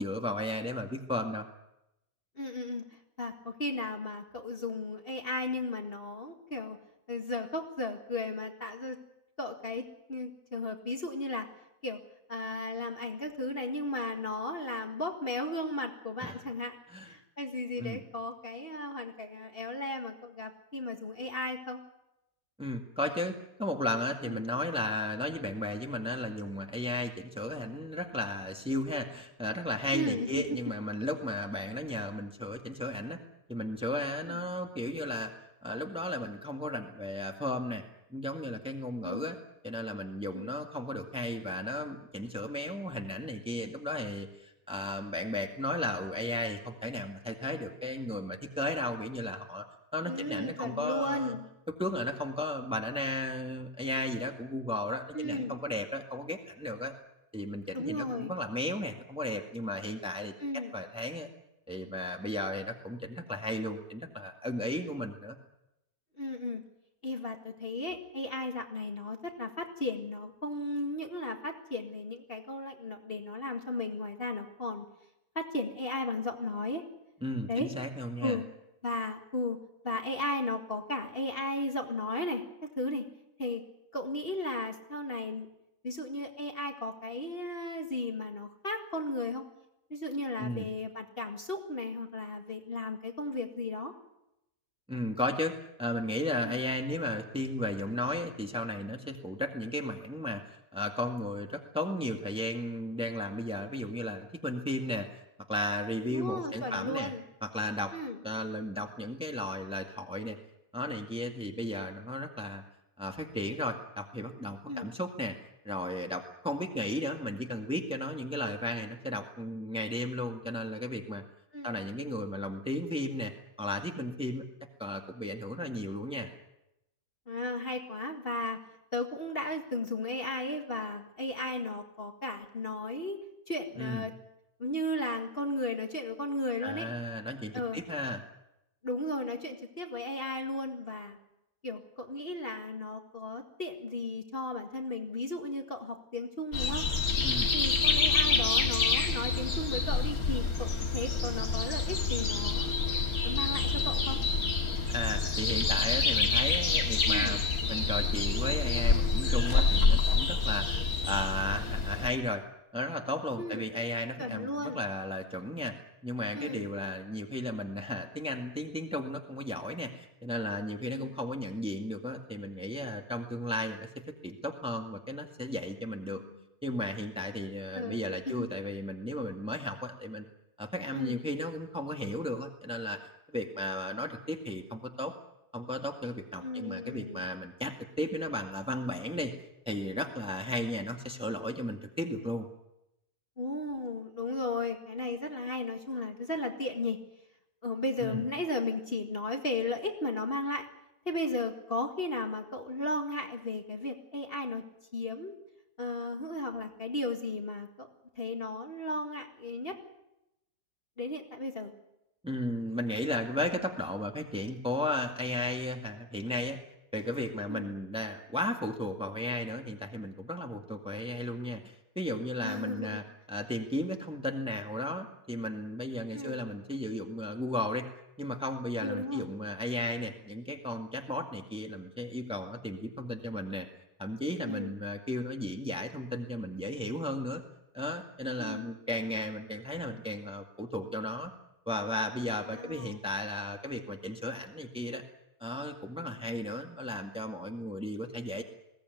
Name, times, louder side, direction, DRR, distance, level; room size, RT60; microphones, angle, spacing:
voice 1, 0.0-1.5 16.2-16.4 16.9-17.1 17.8-18.0 22.6-33.2 33.5-35.3 35.6-37.8 38.1-39.4 39.6-49.6 49.9-51.3 51.8-56.9 57.3-61.3 61.7-65.4 77.2-78.4 90.4-90.7 94.9-105.1 105.5-107.1 107.4-107.9 108.2-110.4 110.7-112.6 113.0-115.4 115.6-121.2 121.6-123.3 123.6-124.4 124.8-126.3 133.8-134.0 136.6-138.2 147.2-147.5 154.9-157.4 157.7-162.4 162.7-165.7 166.0-176.2 176.6-180.3 180.6-183.0 183.3-185.1 185.5-189.3 189.7-192.5 198.0-198.2 212.2-216.6 216.9-223.0 223.3-227.9 228.2-233.7 234.0-237.4 237.7-241.3 241.7-245.0 245.4-248.4, left 1 dB, 5° right, 3 dB, 2.0 m, -35 dB
voice 2, 2.4-6.8 7.1-9.0 9.4-9.8 10.1-11.5 11.8-12.0 12.3-16.8 17.0-21.8 24.3-24.4 29.9-30.6 34.3-34.4 39.0-39.3 40.3-40.5 50.0-51.5 55.1-55.6 57.7-58.3 60.4-60.8 66.2-66.6 67.0-74.9 75.4-76.8 77.5-77.7 78.2-78.5 78.8-79.6 79.8-83.1 83.4-83.6 83.9-85.5 85.8-89.4 89.9-93.9 96.4-96.6 106.1-107.2 107.9-108.2 114.7-114.9 121.5-121.8 127.3-128.6 128.9-134.1 134.6-136.9 137.5-137.8 138.8-141.2 141.6-146.9 147.5-152.7 153.2-154.2 157.1-157.4 163.4-163.7 164.2-164.8 166.3-166.7 170.9-171.1 176.1-176.4 177.7-178.5 180.9-181.2 186.4-187.3 193.4-197.0 197.6-200.6 201.1-204.6 204.9-205.4 205.8-207.9 208.2-209.8 211.0-211.7 217.5-217.7 222.4-223.0 226.1-226.4 228.8-229.2 234.4-234.7 238.4-238.7 242.5-243.0, left 2 dB, 40° left, 4 dB, 2.2 m, -35 dB
sound 1, 146.5-162.1, left 4 dB, 85° left, 2.5 m, -27 dB
21.0 x 17.5 x 9.4 m, 0.87 s
omnidirectional pair, 1.5 m